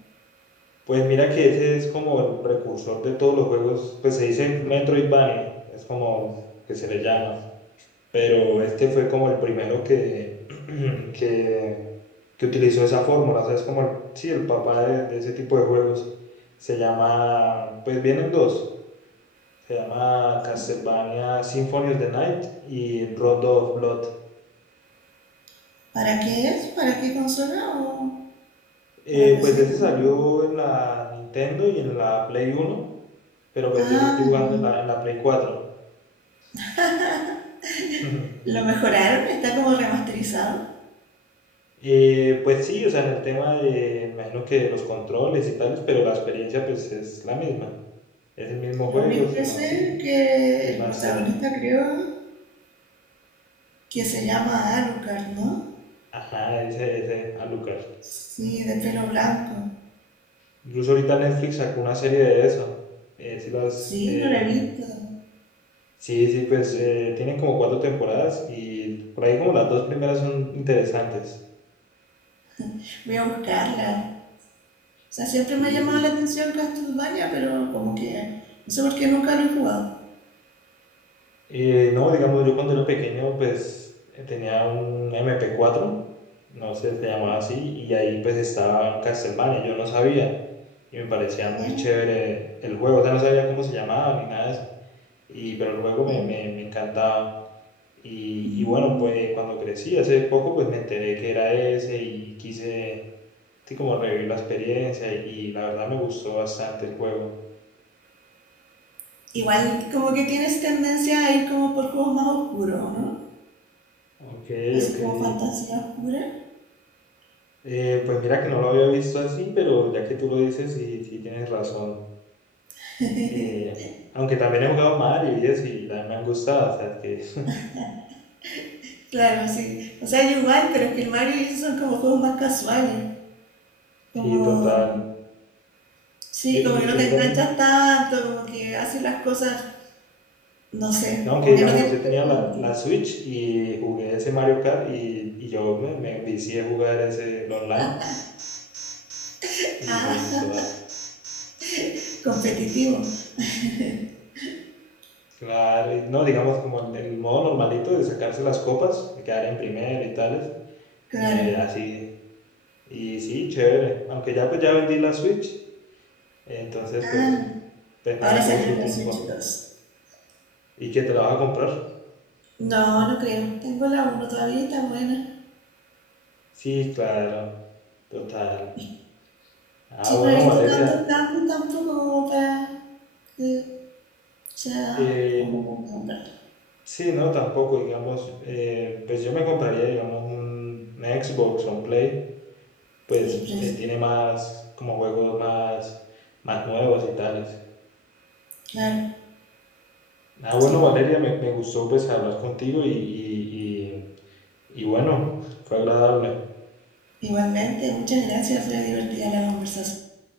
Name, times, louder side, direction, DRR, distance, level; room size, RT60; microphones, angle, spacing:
voice 1, 0.9-6.3 6.7-7.4 8.1-11.8 12.4-16.0 16.6-18.6 19.7-22.3 22.6-24.0 29.1-32.8 33.6-35.5 38.0-38.3 41.8-47.7 48.4-49.9 50.6-51.2 56.1-57.8 60.6-62.7 63.2-64.6 66.0-71.2 75.6-76.0 81.5-83.8 84.1-85.9 86.5-90.3 90.9-94.6 95.3-97.3 98.0-103.0 103.7-107.3 114.2-115.3 117.6-122.0 123.3-123.7 124.1-127.5 134.2-135.0 136.5-137.3 141.2-147.9 149.8-150.6 155.4-160.4 161.2-162.0 162.9-165.5 166.5-167.3 168.1-169.1 170.8-171.8 176.6-177.5 178.1-178.7 179.9-180.9 184.9-185.5 186.9-192.1 193.1-194.5 194.8-195.9 196.4-197.5 200.4-204.0 204.7-205.3 205.7-206.3, left 2 dB, 45° left, 3 dB, 0.5 m, -22 dB
voice 2, 25.9-28.1 29.1-30.1 33.8-34.6 36.5-38.1 38.4-40.6 48.9-52.1 53.9-55.6 58.1-59.7 63.9-65.1 72.6-74.1 75.1-78.3 78.7-79.9 91.5-91.9 96.1-96.3 98.4-99.2 109.3-113.2 114.7-116.3 122.8-123.9 127.5-127.9 128.4-133.1 134.1-135.0 136.3-139.7 140.7-142.6 147.7-148.2 149.4-150.7 151.6-154.0 154.4-154.6 161.1-161.5 167.0-167.5 168.2-169.5 172.6-175.2 178.8-178.9 180.0-182.7 183.4-183.6 184.6-185.1 185.4-186.2 193.3-193.9 198.7-199.1 200.7-200.8 207.2-209.9, right 2 dB, 45° right, 2 dB, 0.4 m, -23 dB
Alarm, 148.0-153.6, right 5 dB, 80° right, 0.8 m, -35 dB
3.8 x 2.1 x 3.4 m, 0.93 s
head